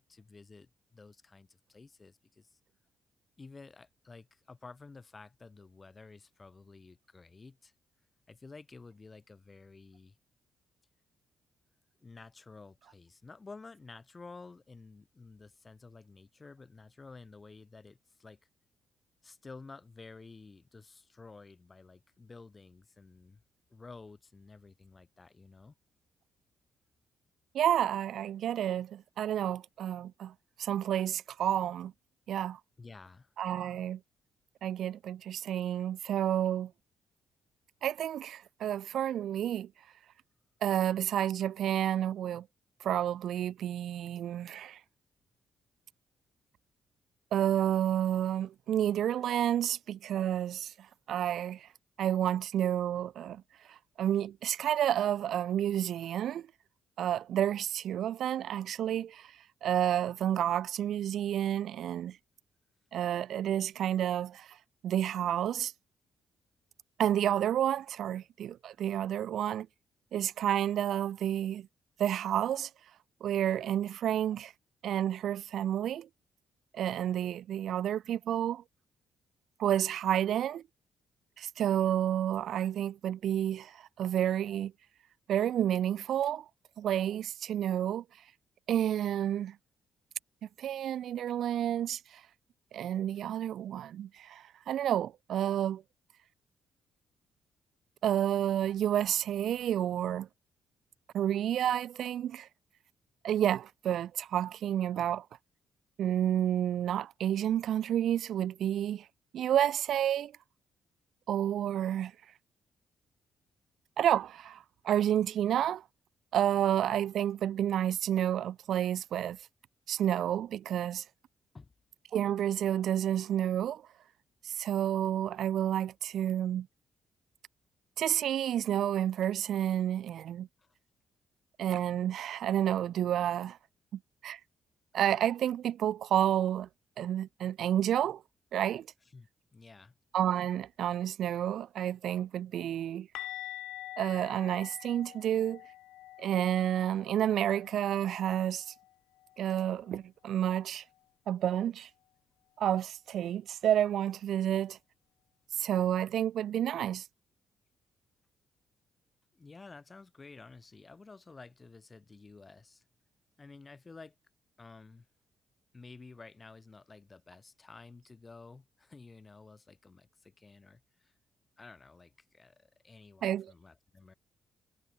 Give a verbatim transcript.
to visit those kinds of places because even uh, like apart from the fact that the weather is probably great, I feel like it would be like a very natural place. Not well, not natural in, in the sense of like nature, but natural in the way that it's like still not very destroyed by like buildings and roads and everything like that, you know? Yeah, I, I get it. I don't know, um, uh, someplace calm. Yeah, Yeah. I I get what you're saying. So I think uh, for me, uh, besides Japan, will probably be um Netherlands because I I want to know. Uh, a mu- it's kind of a museum. Uh, there's two of them actually. Uh, Van Gogh's museum, and uh, it is kind of the house, and the other one, sorry, the the other one is kind of the the house where Anne Frank and her family and the the other people was hiding. So I think would be a very very meaningful place to know in Japan, Netherlands, and the other one. I don't know, uh, uh, U S A or Korea, I think. Uh, yeah, but talking about mm, not Asian countries would be U S A or I don't know, Argentina. Uh, I think would be nice to know a place with snow because here in Brazil doesn't snow. So I would like to to see snow in person and and I don't know, do a I, I think people call an, an angel, right? Yeah. On on snow, I think would be a, a nice thing to do. And in America has uh, much a bunch of states that I want to visit. So I think would be nice. Yeah, that sounds great, honestly. I would also like to visit the U S. I mean, I feel like um maybe right now is not like the best time to go, you know, as like a Mexican or I don't know, like uh, anyone I from Latin America.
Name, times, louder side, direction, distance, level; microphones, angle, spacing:
voice 1, 0.0-2.6 3.4-7.7 8.3-10.2 12.0-18.4 19.2-23.4 23.7-25.8 32.8-33.3 121.5-121.7 130.6-130.7 139.1-140.0 159.3-162.8 163.4-164.2 164.6-165.1 165.7-171.1 171.6-174.1, left 4 dB, 30° left, 7.3 m, -52 dB
voice 2, 27.5-30.3 30.6-31.9 32.3-32.6 33.4-34.0 34.6-36.7 37.8-39.7 40.6-42.5 42.8-44.8 47.3-50.7 51.1-51.7 52.0-53.4 53.7-56.5 57.0-62.2 62.9-64.6 64.8-65.7 67.0-69.7 70.1-71.7 72.0-72.7 73.2-74.5 74.8-76.1 76.7-78.6 79.6-80.6 81.4-84.7 85.3-86.5 86.8-88.0 88.7-89.6 90.6-92.2 92.7-95.8 98.0-100.3 101.1-102.5 103.2-105.3 106.0-109.1 109.3-110.3 111.3-112.1 114.0-115.8 116.3-119.4 119.9-121.0 122.1-123.8 124.4-126.7 128.0-130.5 131.6-133.6 133.9-134.4 134.9-136.7 137.0-138.2 138.5-138.9 140.1-143.1 144.0-145.6 146.2-148.7 149.4-150.8 151.3-151.9 152.6-154.8 155.6-157.1 173.2-173.5, right 10 dB, 70° right, 0.4 m, -30 dB
sound 1, 143.1-148.9 149.2-149.4 149.8-149.9 153.2-153.3, left 15 dB, 90° left, 0.7 m, -47 dB
cardioid pair, 90°, 0 cm